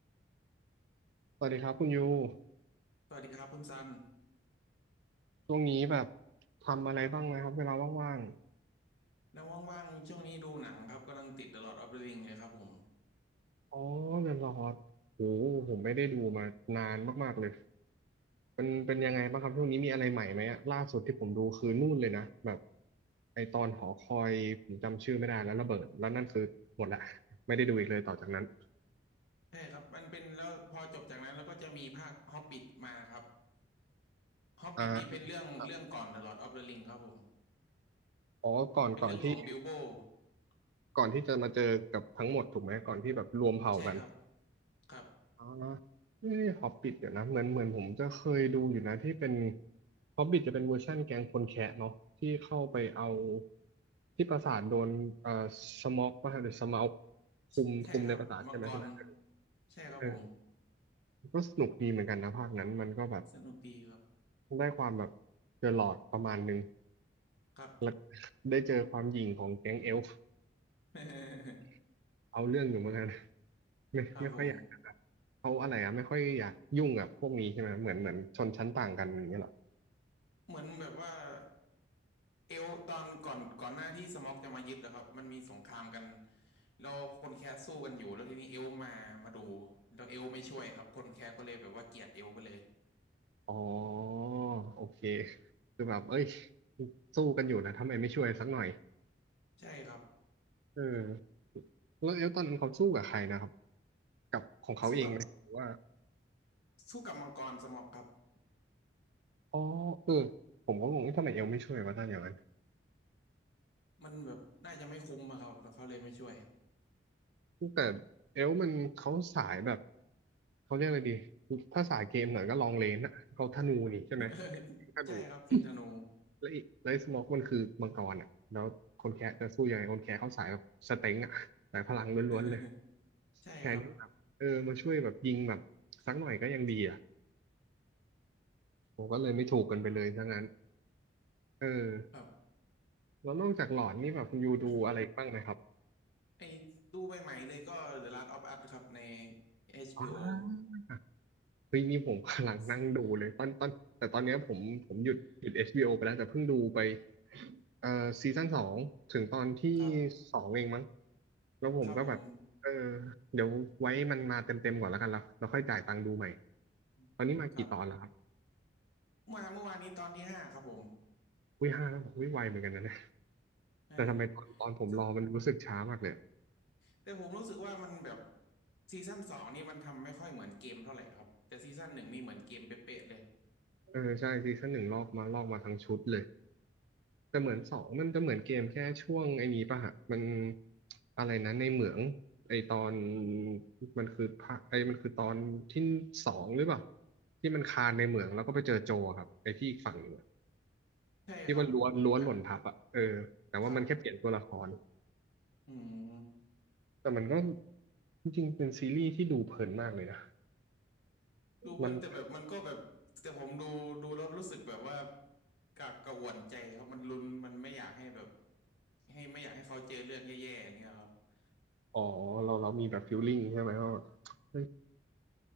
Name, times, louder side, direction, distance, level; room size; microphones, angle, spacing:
voice 1, 1.4-2.4 5.5-6.1 6.6-8.4 13.7-14.8 15.2-17.6 18.6-22.6 23.4-26.5 26.8-27.2 27.5-28.5 34.8-35.2 38.4-39.5 40.9-44.0 45.4-45.8 46.2-49.6 50.2-51.9 52.2-53.4 54.2-56.9 57.6-58.8 60.0-60.2 61.3-63.2 64.5-65.1 65.6-66.7 67.8-70.1 72.3-73.2 73.9-74.5 75.4-79.5 93.5-95.4 95.8-96.5 96.8-98.7 100.8-101.2 102.0-103.5 104.3-105.2 105.5-105.8 109.5-110.3 110.7-112.4 117.6-118.0 118.4-119.8 120.7-121.2 121.5-124.3 125.0-125.2 125.5-125.6 126.4-128.3 128.5-128.7 129.0-131.5 131.7-132.6 133.6-133.9 134.4-135.6 136.1-137.0 139.0-140.5 141.6-142.0 143.2-145.6 150.0-151.0 151.7-153.7 154.0-157.0 157.3-160.9 161.6-162.2 162.6-166.4 167.2-168.0 171.6-173.1 174.0-176.2 183.9-186.3 187.3-190.6 191.2-192.2 192.5-196.8 197.4-200.2 201.5-202.6 202.9-204.8 207.0-207.6 208.2-210.3 211.8-212.0 221.9-224.0 224.5-224.7, right 5 dB, 70° right, 0.3 m, -34 dB
voice 2, 3.1-4.0 9.3-12.8 29.5-33.2 34.6-37.3 39.0-40.0 43.7-44.1 44.9-45.1 57.9-59.0 59.7-60.3 63.3-64.0 67.6-67.7 70.9-71.6 74.1-74.6 80.5-81.4 82.5-86.2 86.6-92.6 99.6-100.0 104.8-105.1 106.8-108.1 114.0-116.4 124.2-124.8 125.1-126.0 132.3-132.7 133.4-133.8 142.1-142.3 144.7-144.8 146.4-146.7 146.9-149.3 149.7-150.4 159.8-159.9 161.8-162.3 167.0-167.1 167.6-167.7 169.3-170.9 173.9-174.3 176.8-178.2 178.9-181.2 181.5-183.2 201.3-201.6 202.2-202.3 203.6-203.8 205.7-206.3 211.6-212.8 213.2-215.1 215.8-218.3 219.1-221.1, left 1 dB, 65° left, 1.9 m, -46 dB
12.0 x 6.9 x 4.9 m
head